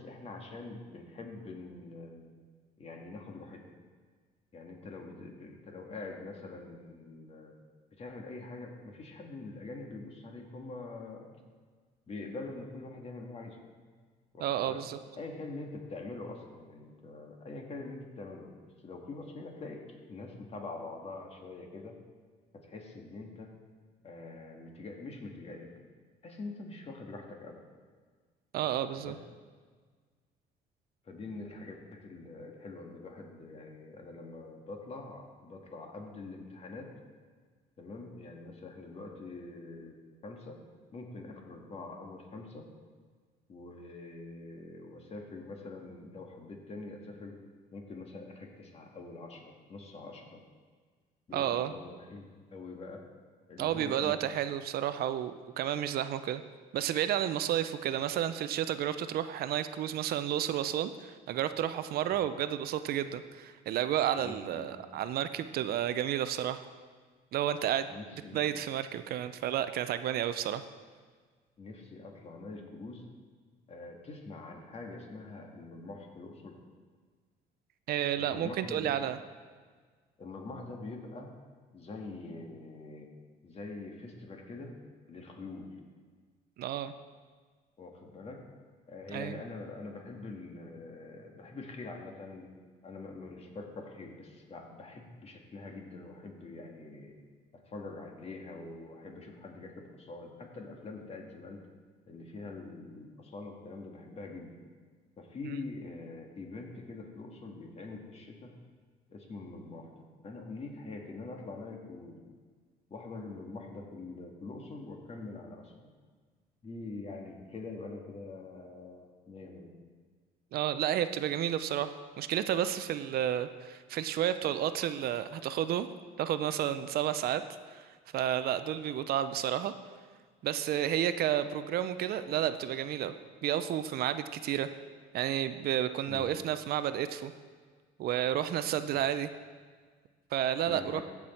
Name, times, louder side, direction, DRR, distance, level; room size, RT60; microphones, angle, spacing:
voice 1, 0.0-2.4 2.8-3.6 4.5-7.5 8.0-11.3 12.1-13.6 14.3-14.8 15.1-18.5 18.8-19.8 20.1-22.0 22.5-23.5 24.0-25.7 26.2-27.6 28.6-29.2 31.0-36.9 37.8-40.6 40.9-42.7 43.5-47.4 47.7-50.4 51.3-53.0 53.5-54.2 62.1-62.2 64.1-64.7 67.9-68.4 71.6-73.1 73.7-76.6 78.2-78.9 80.2-81.3 81.7-83.1 83.4-84.7 85.1-85.7 87.8-88.4 88.9-92.5 92.8-97.2 97.5-101.6 102.1-104.6 105.2-108.5 109.1-112.2 112.9-115.9 116.6-119.7 136.0-136.3 138.9-139.0 140.6-141.0, left 3 dB, 35° left, 2 dB, 1.7 m, -44 dB
voice 2, 14.4-15.0 28.5-29.1 51.3-51.7 53.6-56.4 56.7-66.6 67.3-67.9 68.3-70.6 77.9-79.2 86.6-86.9 89.1-89.4 120.5-121.9 122.2-125.9 126.2-127.4 127.7-127.8 128.1-129.7 130.4-133.1 133.4-134.7 135.1-137.3 138.0-139.3 140.3-141.0, right 11 dB, 65° right, 11 dB, 0.5 m, -31 dB
15.0 x 6.1 x 4.3 m, 1.6 s
cardioid pair, 110°, 17 cm